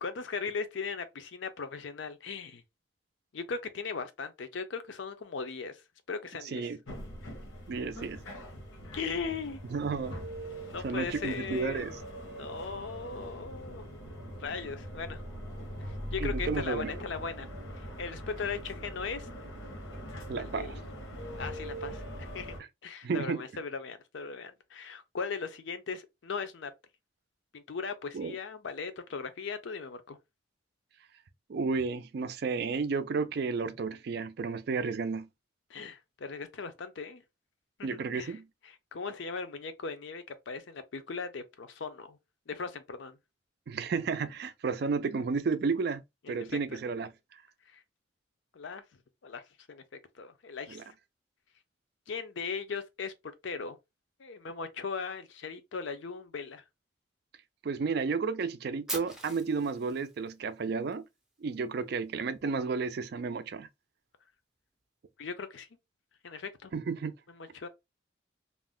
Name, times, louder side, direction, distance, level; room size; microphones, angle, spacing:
voice 1, 0.0-2.6 3.3-6.7 8.9-9.6 10.7-11.8 12.4-13.9 14.4-15.2 15.8-17.5 17.8-19.3 20.3-20.8 21.4-22.6 22.8-26.7 27.5-30.2 35.7-37.2 37.8-38.4 38.6-42.2 42.5-43.2 46.2-46.6 47.7-47.8 48.5-48.8 49.2-49.4 49.7-49.8 50.2-50.9 52.1-53.1 53.4-53.8 54.2-56.6 65.2-65.7 66.2-66.7 67.3-67.7, left 5 dB, 70° left, 0.5 m, -38 dB
sound 1, 6.8-22.6, equal, 90° left, 1.0 m, -42 dB
voice 2, 7.7-8.2 9.7-10.2 10.8-12.0 16.2-17.0 20.3-20.8 23.0-23.4 28.1-28.4 31.5-35.3 37.8-38.5 43.7-47.1 50.7-50.8 57.6-61.1 61.4-63.7 66.7-67.1, right 4 dB, 55° right, 0.3 m, -32 dB
Fire, 58.9-60.9, right 2 dB, 5° right, 0.6 m, -41 dB
2.5 x 2.1 x 3.5 m
head